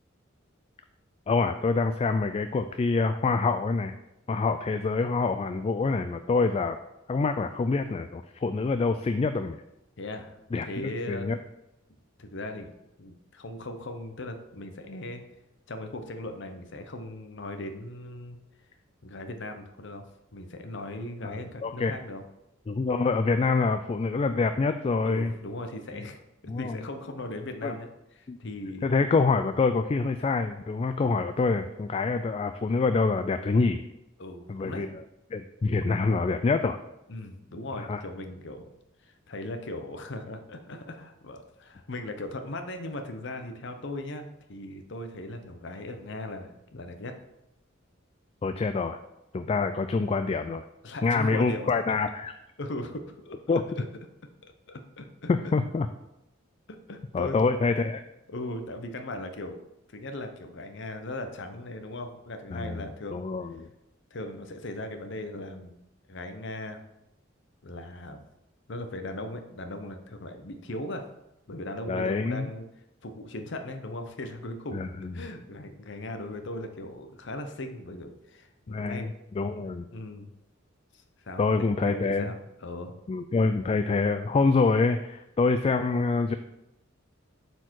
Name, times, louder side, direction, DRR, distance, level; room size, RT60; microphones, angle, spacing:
voice 1, 1.3-3.9 4.3-6.8 7.1-9.6 10.5-11.4 21.2-21.3 21.6-22.0 22.7-25.3 25.9-26.1 26.5-26.8 27.6-27.8 28.3-28.4 28.8-33.8 34.5-34.9 35.3-36.8 37.8-38.0 48.4-49.0 49.3-50.6 51.0-52.3 53.5-53.6 55.3-55.9 57.1-58.0 62.5-62.8 63.1-63.7 71.9-72.5 74.7-75.2 78.7-79.8 81.4-82.3 83.1-86.3, left 4 dB, 30° left, 9 dB, 0.3 m, -26 dB
voice 2, 10.0-11.3 12.2-12.7 13.0-15.2 15.7-18.4 19.0-20.0 20.3-22.2 25.0-28.9 34.2-34.9 37.1-38.6 39.0-47.1 50.8-51.7 52.6-53.8 54.7-55.5 56.9-57.4 58.3-63.3 64.1-65.7 66.1-66.8 67.6-68.3 68.7-71.1 71.5-72.6 73.0-74.8 75.1-79.1 79.5-79.6 79.9-80.3 80.9-82.9, left 1 dB, 65° left, 6 dB, 0.8 m, -38 dB
8.0 x 4.5 x 4.6 m, 0.87 s
head